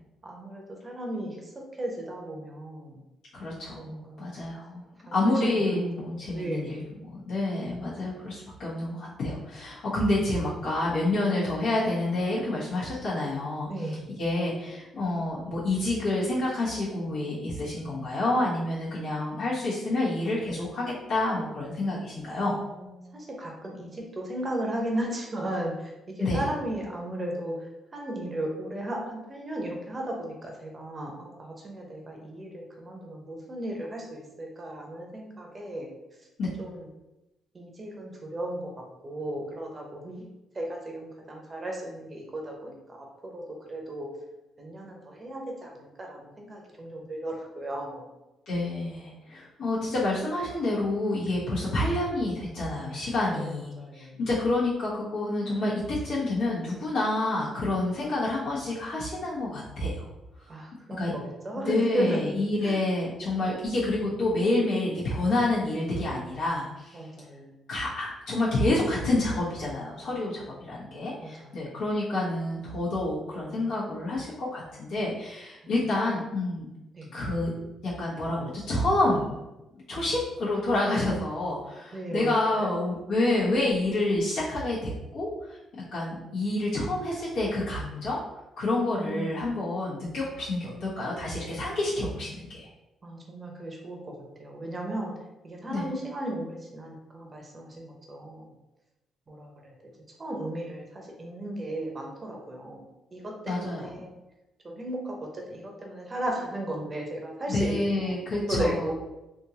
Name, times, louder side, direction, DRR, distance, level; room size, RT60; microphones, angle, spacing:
voice 1, 0.2-1.5 1.8-3.0 3.7-4.4 5.1-5.9 6.3-6.8 13.7-14.2 22.7-35.9 36.6-36.9 37.5-38.7 39.0-40.3 40.5-43.1 43.3-43.4 43.7-44.1 44.6-48.0 53.3-54.2 60.5-62.2 62.6-62.8 66.9-67.6 71.2-71.6 75.6-75.7 77.0-77.1 81.9-82.8 88.9-89.4 93.0-94.1 94.4-95.1 95.4-98.5 99.3-99.7 100.2-102.8 103.1-104.1 104.6-108.9, right 1 dB, 30° right, 0 dB, 0.9 m, -35 dB
voice 2, 3.3-3.9 4.2-4.8 5.1-22.6 26.2-26.4 48.5-60.0 61.0-61.1 61.7-67.0 67.7-76.7 77.1-77.5 77.8-79.3 79.9-85.6 85.9-88.2 88.6-92.7 95.7-95.9 103.4-103.9 107.5-108.9, left 2 dB, 75° left, -9 dB, 1.3 m, -28 dB
3.5 x 2.7 x 2.9 m, 0.97 s
cardioid pair, 90°, 0 cm